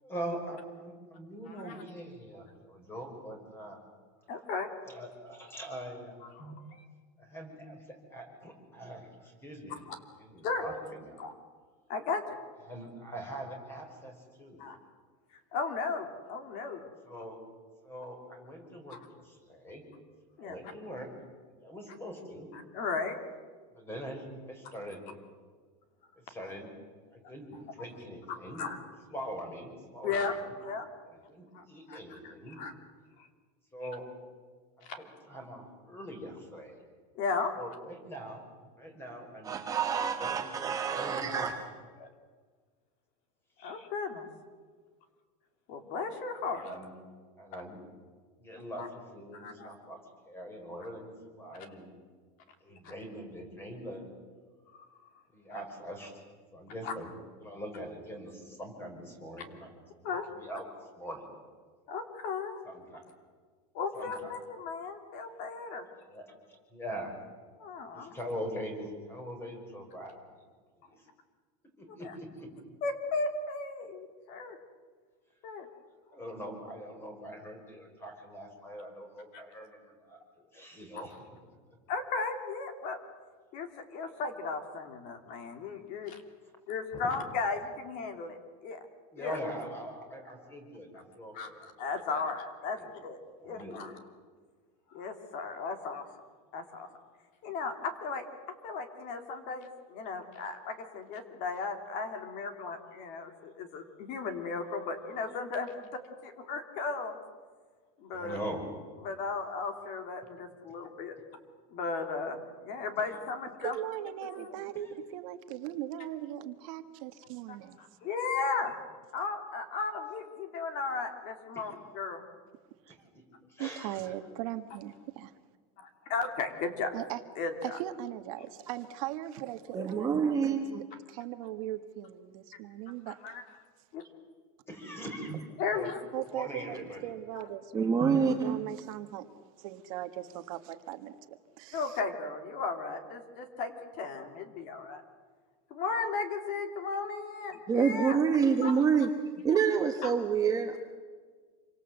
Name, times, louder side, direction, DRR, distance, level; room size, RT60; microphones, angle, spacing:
voice 1, 0.0-3.8 4.8-6.2 7.2-9.8 10.2-11.2 12.6-14.6 17.0-17.4 17.8-19.8 20.4-21.1 21.6-22.5 23.7-25.2 26.2-26.7 27.1-28.7 29.1-30.6 31.1-32.6 33.7-34.1 34.8-36.8 37.5-38.5 38.8-40.5 40.9-41.5 46.4-46.9 47.4-47.8 48.4-50.0 50.3-51.9 52.6-54.0 55.3-56.1 56.5-59.7 60.1-61.2 62.6-63.0 63.9-64.4 66.1-67.1 67.9-70.4 70.8-71.1 71.8-72.5 76.1-80.2 80.5-81.2 86.9-87.1 89.1-92.2 92.7-92.9 93.4-93.9 108.1-108.6 114.8-114.9 121.5-121.7 122.9-123.2 123.5-124.1 134.7-135.3 135.6-136.0 136.3-137.1 138.2-138.5, equal, 10° left, 4 dB, 5.7 m, -43 dB
voice 2, 1.5-1.8 4.3-4.7 6.4-6.6 10.4-10.7 11.2-11.3 11.9-12.2 14.6-14.8 15.5-16.8 18.9-19.0 20.4-20.5 22.5-23.2 28.3-28.8 30.0-30.9 31.5-32.0 32.2-32.7 34.9-35.0 37.1-37.5 42.0-42.1 43.6-44.3 45.7-46.7 48.8-48.9 49.3-49.7 52.8-52.9 54.7-54.9 55.5-55.6 56.8-56.9 60.0-60.3 61.9-62.6 63.7-65.8 67.6-68.1 72.0-72.1 72.8-74.6 75.4-75.7 80.9-81.0 81.9-83.0 83.5-83.7 83.9-86.2 86.7-88.4 88.6-88.8 89.2-89.4 91.3-91.5 91.8-93.2 93.4-93.9 94.9-96.1 96.5-96.9 97.4-98.2 98.6-107.2 108.0-108.4 109.0-111.2 111.7-113.7 114.4-114.5 117.8-118.8 119.1-122.2 126.1-127.0 127.4-127.5 133.2-133.4 133.9-134.0 135.6-136.0 141.7-145.0 145.7-148.2 148.6-148.8 150.0-150.1, left 4 dB, 40° left, 7 dB, 3.0 m, -35 dB
voice 3, 39.4-41.5 129.7-130.8 137.7-138.6 147.7-149.1 149.4-150.8, right 6 dB, 15° right, 3 dB, 1.4 m, -27 dB
voice 4, 113.6-117.8 122.9-123.0 123.6-125.3 126.9-127.2 127.6-133.4 136.1-142.0, right 13 dB, 55° right, 9 dB, 1.5 m, -39 dB
27.5 x 25.0 x 8.0 m, 1.5 s
supercardioid pair, 170°, 21 cm